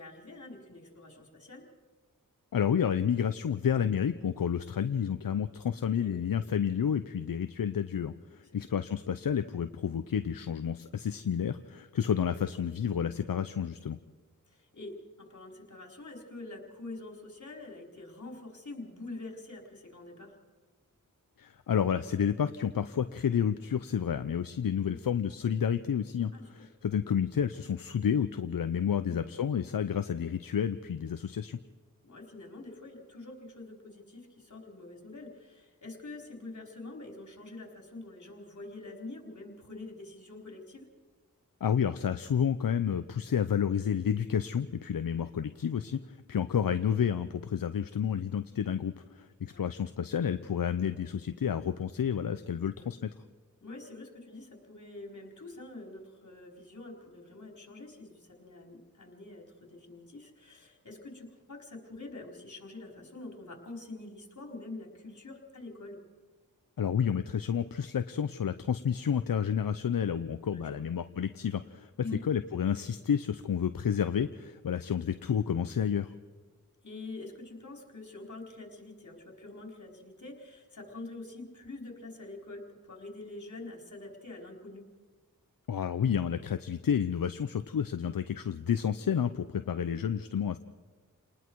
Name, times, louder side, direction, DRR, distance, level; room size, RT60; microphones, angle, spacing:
voice 1, 0.0-1.7 6.0-6.3 14.5-20.4 24.8-25.0 26.3-26.6 28.9-29.2 32.0-40.9 49.5-49.7 52.7-52.9 53.6-66.0 70.5-70.7 72.0-72.2 76.8-84.9, left 2 dB, 55° left, 1 dB, 4.3 m, -45 dB
voice 2, 2.5-14.0 21.4-31.6 41.6-53.1 66.8-71.9 72.3-76.1 85.7-90.6, left 8 dB, 80° left, 11 dB, 0.7 m, -30 dB
30.0 x 19.5 x 4.7 m, 1.4 s
wide cardioid pair, 55°, 34 cm